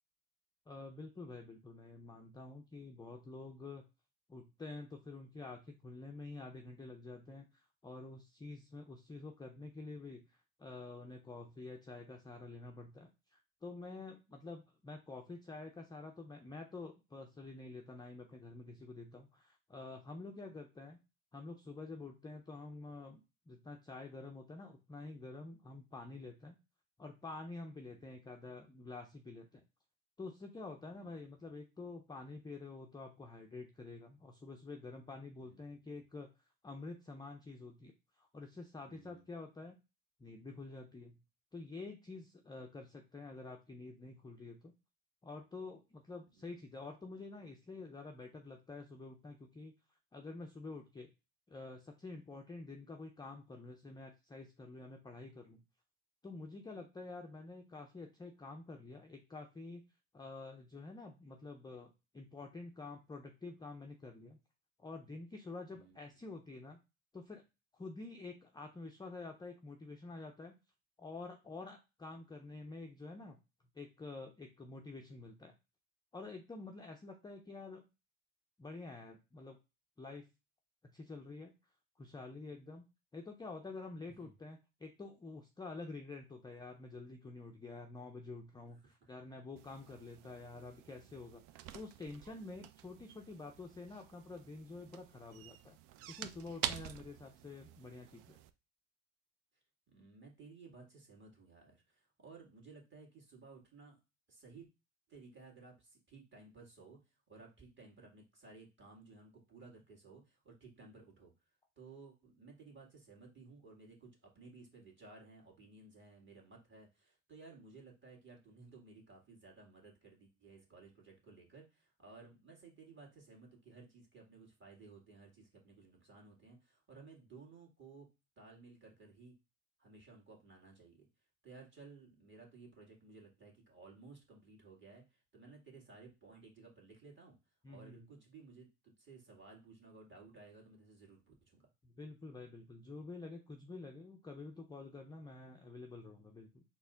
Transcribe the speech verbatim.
अ, बिल्कुल भाई, बिल्कुल मैं मानता हूँ कि बहुत लोग उठते हैं तो फिर उनकी आंखें खुलने में ही आधे घंटे लग जाते हैं। और उस चीज में उस चीज को करने के लिए भी अ, उन्हें कॉफी या चाय का सहारा लेना पड़ता है। तो मैं मतलब मैं कॉफी चाय का सहारा तो मैं मैं तो पर्सनली नहीं लेता, ना ही मैं अपने घर में किसी को देता हूँ। अ, हम लोग क्या करते हैं, हम लोग सुबह जब उठते हैं तो हम अ, जितना चाय गर्म होता है ना उतना ही गर्म हम पानी लेते हैं। और पानी हम पी लेते हैं, एक आधा गिलास ही पी लेते हैं। तो उससे क्या होता है ना भाई, मतलब एक तो पानी पी रहे हो तो आपको हाइड्रेट करेगा, और सुबह सुबह गर्म पानी बोलते हैं कि एक अमृत समान चीज होती है। और इससे साथ ही साथ हम्म। क्या होता है, नींद भी खुल जाती है। तो ये एक चीज अ, कर सकते हैं अगर आपकी नींद नहीं खुल रही है तो। और तो मतलब सही चीज है। और तो मुझे ना इसलिए ज्यादा बेटर लगता है सुबह उठना, क्योंकि अगर मैं सुबह उठ के अ, सबसे इंपॉर्टेंट दिन का कोई काम कर लूँ, जैसे मैं एक्सरसाइज कर लूँ या मैं पढ़ाई कर लूँ, तो मुझे क्या लगता है यार, मैंने काफी अच्छा एक काम कर लिया, एक काफी अ, जो है ना मतलब इम्पोर्टेंट काम, प्रोडक्टिव काम मैंने कर लिया। और दिन की शुरुआत जब हम्म। ऐसी होती है ना, तो फिर खुद ही एक आत्मविश्वास आ जाता है, एक मोटिवेशन आ जाता है। और और काम करने में एक जो है ना, एक एक मोटिवेशन मिलता है। और एकदम मतलब ऐसा लगता है कि यार बढ़िया है यार, मतलब लाइफ अच्छी चल रही है, खुशहाली है एकदम। नहीं तो क्या होता है अगर हम लेट उठते हैं, एक तो उसका अलग रिग्रेट होता है, यार मैं जल्दी क्यों नहीं उठ गया, यार नौ बजे उठ रहा हूँ, यार मैं वो काम कर लेता, यार अभी कैसे होगा। तो उस टेंशन में छोटी छोटी बातों से ना अपना पूरा दिन जो है बड़ा खराब हो जाता है। इसलिए सुबह उठना यार मेरे हिसाब से बढ़िया चीज है। मैं तेरी ये बात से सहमत हूँ यार। और मुझे लगता है कि सुबह उठना सही तरीका है अगर आप स- ठीक टाइम पर सो, और आप ठीक टाइम पर अपने सारे काम जो है उनको पूरा करके सो, और ठीक टाइम पर उठो। तो मैं तेरी बात से सहमत भी हूँ, और मेरे कुछ अपने भी इस पे विचार हैं, ओपिनियंस हैं, मेरा मत है। तो यार मुझे लगता है कि यार तूने तो मेरी काफ़ी ज़्यादा मदद कर दी है इस कॉलेज प्रोजेक्ट को लेकर। और मैं सही तेरी बात से सहमत हूँ कि हर चीज़ के अपने कुछ फ़ायदे होते हैं, हर चीज़ के अपने कुछ नुकसान होते हैं, और हमें दोनों को तालमेल कर कर ही हमेशा उनको अपनाना चाहिए। तो यार चल, मेरा तो ये प्रोजेक्ट मुझे लगता है कि ऑलमोस्ट कंप्लीट हो गया है। तो मैंने तेरे सारे पॉइंट एक जगह पर लिख लेता हूँ, हम्म और अगर हम्म। कुछ भी मुझे तुझसे सवाल पूछना होगा, डाउट आएगा, तो मैं तुझसे ज़रूर पूछूंगा। बिल्कुल भाई, बिल्कुल जो भी लगे, कुछ भी लगे वो कभी भी तो कॉल करना, मैं अवेलेबल रहूंगा बिल्कुल।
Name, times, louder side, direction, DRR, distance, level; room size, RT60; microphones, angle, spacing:
voice 1, 0.7-3.8 4.3-21.0 21.3-26.6 27.0-29.6 30.2-36.3 36.6-39.8 40.2-41.2 41.5-44.7 45.2-49.7 50.1-51.1 51.5-55.6 56.2-59.8 60.1-64.4 64.8-66.8 67.1-67.4 67.7-70.5 71.0-73.4 73.7-75.5 76.1-77.8 78.6-79.6 80.0-80.3 80.9-81.5 82.0-82.9 83.1-95.8 96.1-98.4 137.6-138.1 141.8-146.6, left 3 dB, 10° left, 3 dB, 0.5 m, -48 dB
voice 2, 35.4-36.0 38.8-39.4 46.3-46.5 65.7-66.3 84.2-84.3 88.8-89.1 99.9-104.0 104.3-104.7 105.1-111.3 111.8-128.1 128.4-129.4 129.8-131.1 131.4-137.4 137.7-141.7, right 4 dB, 30° right, -1 dB, 1.8 m, -57 dB
sound 1, 89.6-98.5, right 11 dB, 60° right, 0.5 m, -47 dB
4.0 x 2.1 x 3.8 m, 0.27 s
hypercardioid pair, 75°, 39 cm